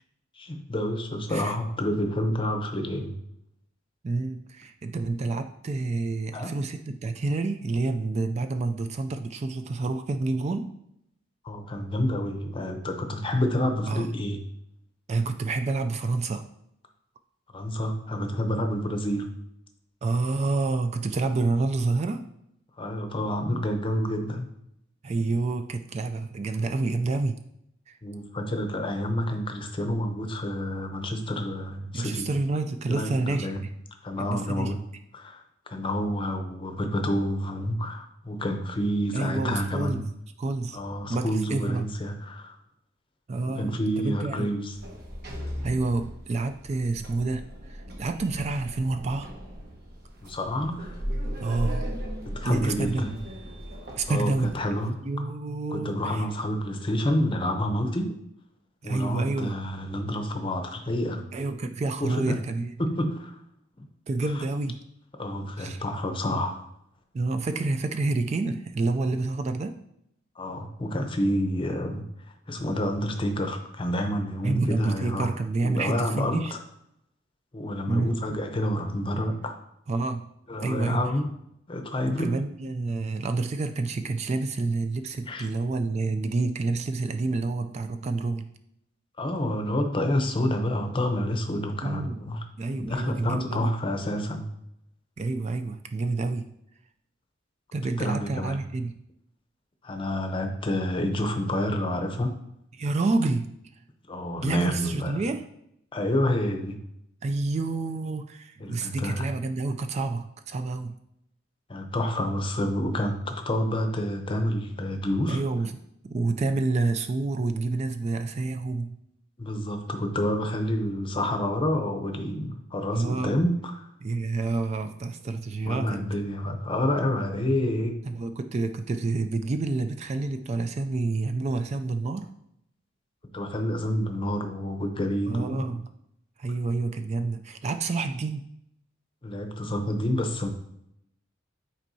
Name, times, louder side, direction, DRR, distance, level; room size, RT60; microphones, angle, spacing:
voice 1, 0.4-3.2 6.3-6.5 11.4-14.4 17.5-19.3 22.8-24.5 28.0-32.3 32.9-33.6 34.0-34.8 35.1-40.1 40.7-42.6 43.5-44.7 50.2-51.0 52.3-53.2 54.1-54.9 55.7-58.2 58.8-61.2 62.0-62.4 62.8-63.4 63.8-63.9 64.3-64.4 65.2-66.6 70.4-72.0 72.5-75.3 75.6-76.6 77.5-79.6 80.5-81.3 81.7-82.3 85.1-85.5 89.2-92.4 92.8-94.5 98.0-98.6 99.8-102.4 104.1-105.3 105.9-106.8 108.6-109.2 111.7-115.4 119.4-123.9 125.7-128.0 133.3-135.6 139.2-140.5, left 1 dB, 25° left, 5 dB, 0.7 m, -28 dB
voice 2, 4.0-10.7 13.9-14.1 15.1-16.4 20.0-22.2 25.0-27.4 27.9-28.0 31.9-33.7 34.2-34.7 39.1-40.0 40.4-40.8 41.1-41.9 43.3-44.5 45.6-49.3 51.4-51.9 52.4-53.1 54.0-56.3 58.8-59.5 61.3-62.7 64.1-64.8 65.6-65.8 67.1-69.8 74.4-76.5 77.9-78.2 79.9-80.3 80.6-81.1 82.1-88.4 91.8-92.2 92.6-93.7 95.2-96.5 97.7-99.0 102.7-103.5 104.4-105.4 107.2-111.0 115.3-115.8 116.1-119.0 122.9-123.4 124.0-126.2 128.0-132.3 135.3-135.9 136.4-138.4, right 3 dB, 35° right, 8 dB, 0.3 m, -28 dB
Sliding door, 44.7-54.9, equal, 55° right, 1.2 m, -37 dB
9.1 x 4.4 x 2.7 m, 0.76 s
head